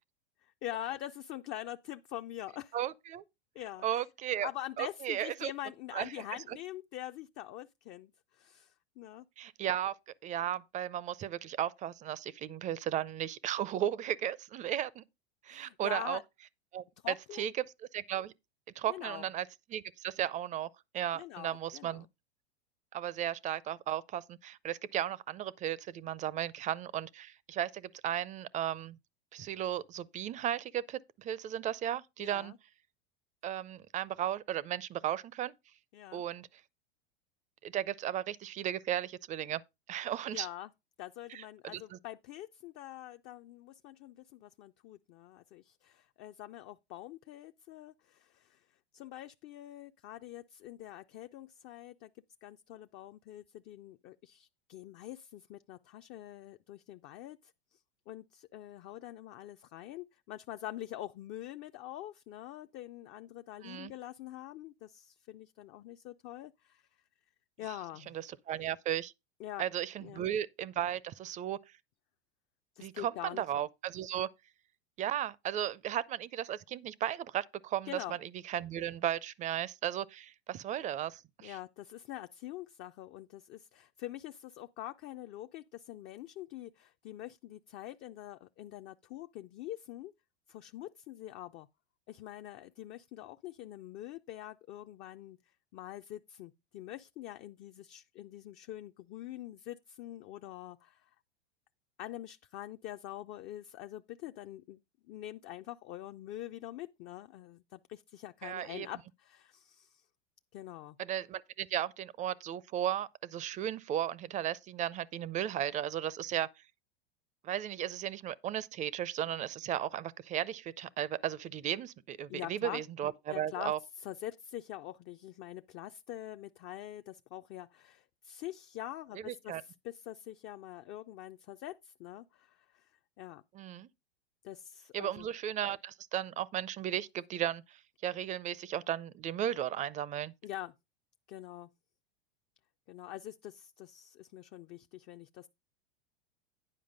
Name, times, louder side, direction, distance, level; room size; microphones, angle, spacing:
voice 1, 0.4-2.7 3.5-4.1 4.4-9.2 15.5-16.2 17.0-17.5 18.9-19.3 21.1-22.0 32.2-32.6 35.9-36.2 40.3-40.7 41.0-48.6 48.9-52.1 52.4-57.8 58.1-66.9 67.6-68.1 69.4-69.7 70.0-70.3 72.8-73.4 77.9-78.1 81.4-90.1 90.5-91.7 92.1-95.4 95.7-101.1 102.0-110.1 110.5-111.0 122.3-122.8 123.3-132.9 133.2-133.4 134.4-135.3 140.4-140.7 141.3-141.7 142.9-145.5, left 13 dB, 35° left, 0.4 m, -45 dB
voice 2, 2.7-3.2 3.8-4.5 4.8-5.5 5.9-6.1 6.5-6.6 9.4-15.0 15.4-16.2 16.7-16.8 17.3-17.6 17.9-18.3 18.8-19.4 19.7-22.1 22.9-29.0 29.3-32.5 33.4-35.5 36.1-36.5 37.6-39.6 39.9-40.5 41.3-42.0 63.6-63.9 68.1-69.1 69.6-71.6 72.8-74.3 75.0-81.6 108.4-108.9 111.0-116.5 117.4-123.8 129.2-129.6 133.5-133.9 134.9-140.3, right 11 dB, 25° right, 0.4 m, -35 dB
9.7 x 5.0 x 5.1 m
hypercardioid pair, 105°, 31 cm